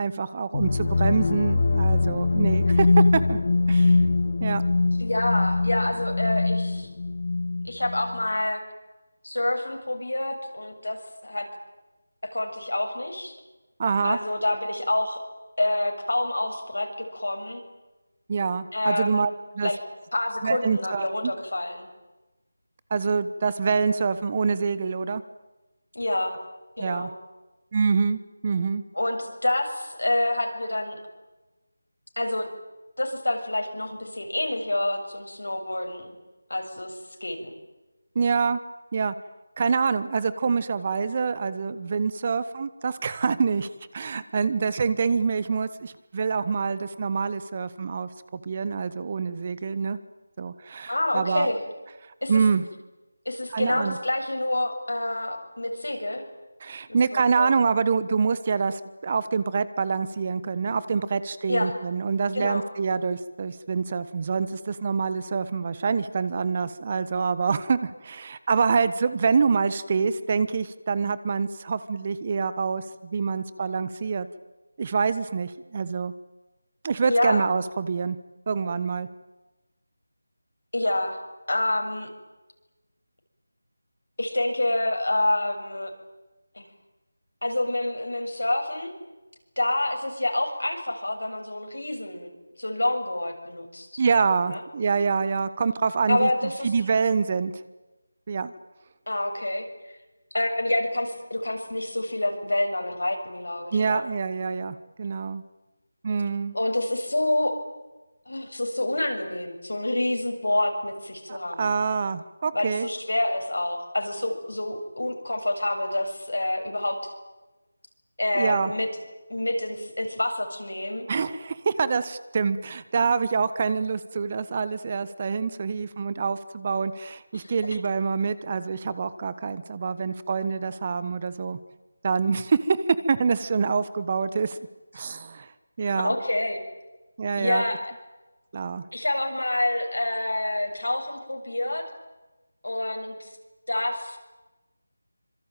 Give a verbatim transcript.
Einfach auch um zu bremsen, also, ne. Ja. Ja, ja, also, äh, ich ich habe auch mal Surfen probiert und das hat äh, konnte ich auch nicht. Aha. Also, da bin ich auch, äh, kaum aufs Brett gekommen. Ja, also du meinst Ähm, das vielleicht 'n paar Sekunden und dann wieder Wellensurfen? runtergefallen. Also das Wellensurfen ohne Segel, oder? Ja, Ja. genau. Mhm, mhm. Und das, äh, hat mir dann also, das ist dann vielleicht noch 'n bisschen ähnlicher zum Snowboarden als das Skaten. Ja, ja. Keine Ahnung. Also komischerweise also Windsurfen, das kann ich. Ähm, deswegen denke ich mir, ich muss ich will auch mal das normale Surfen ausprobieren, also ohne Segel, ne, so. Ah, Aber, okay. Ist es hm, ist es keine genau das Ahnung. Gleiche, nur, äh, mit Segel? Mit Ne, keine Ahnung, Snowboarden? aber du du musst ja das auf dem Brett balancieren können, ne, auf dem Brett Ja, stehen können und das lernst du genau. ja durchs durchs Windsurfen. Sonst ist das normale Surfen wahrscheinlich ganz anders, also aber aber halt so wenn du mal stehst, denke ich, dann hat man's hoffentlich eher raus, wie man's balanciert. Ich weiß es nicht. Also, ich würde es gern mal Ja. ausprobieren, irgendwann mal. Ja, ähm ich denke, ähm also mit'm mit'm Surfen, da ist es ja auch einfacher, wenn man so 'n Riesen so 'n Longboard benutzt, Ja, ne? ja, ja, ja. Kommt drauf an, wie Aber das wie die ist Wellen sind. Ja. Ah, okay. Ähm, ja, du kannst du kannst nicht so viele Wellen damit reiten, glaube ich, Ja, ne? ja, ja, ja, genau. Mhm. Und das ist so es ist so unangenehm, so 'n Riesenboard mit sich zu haben, Ah, weil es so okay. schwer ist auch. Also so so unkomfortabel, das, äh, überhaupt, äh, Ja. mit mit ins ins Wasser zu nehmen. Ja, das stimmt. Da habe ich auch keine Lust zu, das alles erst dahin zu hieven und aufzubauen. Ich gehe lieber immer mit, also ich habe auch gar keins, aber wenn Freunde das haben oder so, dann wenn es schon aufgebaut ist. Ja. Okay. Ja, ja, Ja, das ist klar. ich habe auch mal, äh, Tauchen probiert und das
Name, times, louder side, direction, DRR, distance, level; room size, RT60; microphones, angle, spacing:
voice 1, 0.0-3.4 3.7-4.0 4.4-4.7 13.8-14.2 18.3-19.7 20.4-21.3 22.9-25.2 26.8-27.1 27.7-28.8 38.1-38.6 38.9-39.1 39.6-50.0 50.4-51.5 52.0-52.6 53.5-54.0 56.6-74.3 74.8-76.1 76.8-78.2 78.5-79.1 94.0-97.5 98.3-98.5 103.7-105.4 106.0-106.6 111.3-112.9 118.3-118.7 121.1-131.6 132.0-132.8 133.1-134.6 134.9-135.5 135.8-136.1 137.2-137.6 138.5-138.8, right 5 dB, 30° right, 14 dB, 1.2 m, -26 dB
sound 1, 0.5-8.2, left 3 dB, 45° left, 1.1 m, -22 dB
voice 2, 5.0-6.9 7.6-8.6 9.2-11.5 12.3-13.4 14.0-15.2 15.6-17.6 18.7-19.3 19.6-19.8 20.1-21.9 25.9-26.4 26.8-27.1 28.9-31.0 32.2-32.5 33.0-36.2 36.5-37.5 50.9-51.6 52.2-52.3 53.3-56.2 57.1-57.5 61.5-61.7 62.3-62.6 77.0-77.4 80.7-81.2 81.5-82.1 84.2-85.9 86.6-86.7 87.4-88.9 89.6-92.3 92.6-94.0 94.5-94.6 96.1-96.7 99.1-99.6 100.3-104.0 106.5-107.6 108.3-111.7 112.5-117.0 118.2-118.9 119.3-121.1 127.3-127.8 135.9-136.6 137.4-137.9 138.9-141.9 142.6-143.3 143.7-144.2, left 1 dB, 80° left, 4 dB, 7.2 m, -27 dB
26.0 x 24.0 x 9.2 m, 1.1 s
figure-of-eight pair, 170°, 0 cm